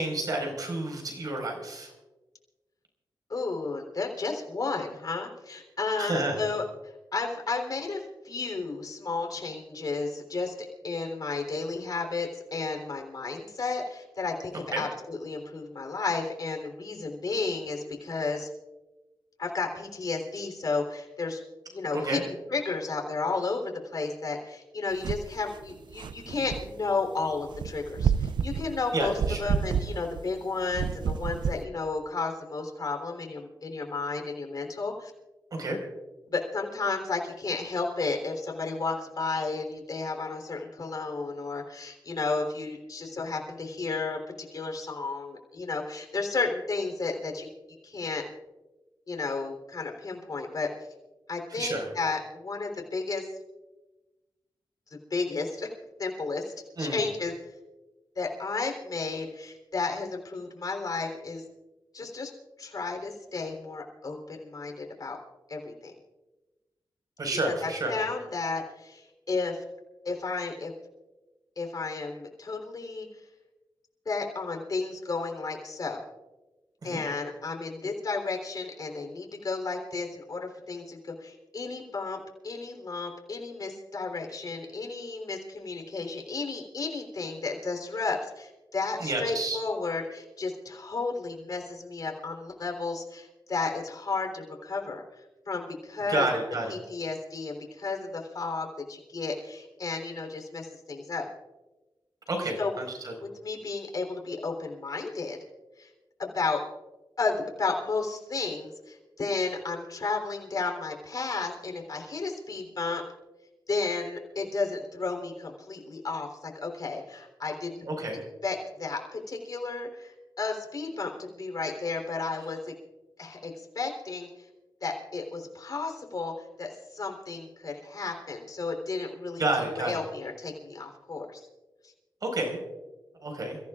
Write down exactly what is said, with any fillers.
that improved your life? Ooh, they're just one, huh? Um, so I've I've made a few small changes just in my daily habits and my mindset that I think have Okay. absolutely improved my life. And the reason being is because I've got P T S D, so there's, you know, Okay. hidden triggers out there all over the place that, you know, you just can't you you, you can't know all of the triggers. You can know Yeah. most of sh- them and, you know, the big ones and the ones that, you know, cause the most problem in your in your mind and your mental. Okay. But sometimes, like, you can't help it if somebody walks by and you, they have on a certain cologne, or, you know, if you just so happen to hear a particular song, you know, there's certain things that that you you can't, you know, kind of pinpoint. But I For think sure. that one of the biggest, the biggest, simplest Mm. changes that I've made that has improved my life is just just try to stay more open-minded about everything. For sure. Because For I've sure. found that if if I if if I am totally set on things going like so, Mhm. and I'm in this direction and they need to go like this in order for things to go. Any bump, any lump, any misdirection, any miscommunication, any anything that disrupts that Yes. straightforward just totally messes me up on levels that it's hard to recover from because Got of it. the Got it. P T S D and because of the fog that you get, and you know just messes things up. Okay. So Understood. with me being able to be open-minded about uh, about most things, then I'm traveling down my path. And if I hit a speed bump, then it doesn't throw me completely off. It's like, okay, I didn't Okay. expect that particular uh, speed bump to be right there, but I was ex- expecting that it was possible that something could happen. So it didn't really Got it. Got derail it. me or take me off course. Okay. Okay.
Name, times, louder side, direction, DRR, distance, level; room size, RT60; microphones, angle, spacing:
voice 1, 0.0-1.9 6.0-6.4 14.7-14.8 21.9-22.2 28.9-29.5 35.5-35.8 51.5-51.9 56.8-57.0 67.2-68.0 76.8-77.0 89.0-89.6 96.1-96.7 102.3-103.1 117.8-118.2 129.4-130.0 132.2-132.6 133.2-133.6, right 2 dB, 55° right, 2 dB, 4.8 m, -30 dB
voice 2, 3.3-10.5 10.8-18.5 19.4-21.4 21.7-35.1 36.3-44.2 44.5-47.5 47.8-48.3 49.1-50.7 51.3-53.3 54.9-55.7 56.0-56.5 56.8-57.3 58.2-61.4 61.9-62.3 62.6-65.2 65.5-65.9 67.6-69.6 70.1-70.7 71.6-73.1 74.1-76.0 76.8-82.2 82.4-96.3 96.7-101.3 102.6-102.8 103.2-105.4 105.8-105.9 106.2-106.6 107.2-113.0 113.7-117.9 118.4-122.7 123.2-124.5 124.8-129.4 129.8-131.5 131.8-131.9, left 4 dB, 55° left, 2 dB, 3.5 m, -33 dB
sound 1, 25.0-25.3 25.7-26.7 27.5-30.4 30.7-31.6, right 7 dB, 80° right, 0.5 m, -29 dB
29.0 x 15.0 x 2.5 m, 1.1 s
wide cardioid pair, 90°, 8 cm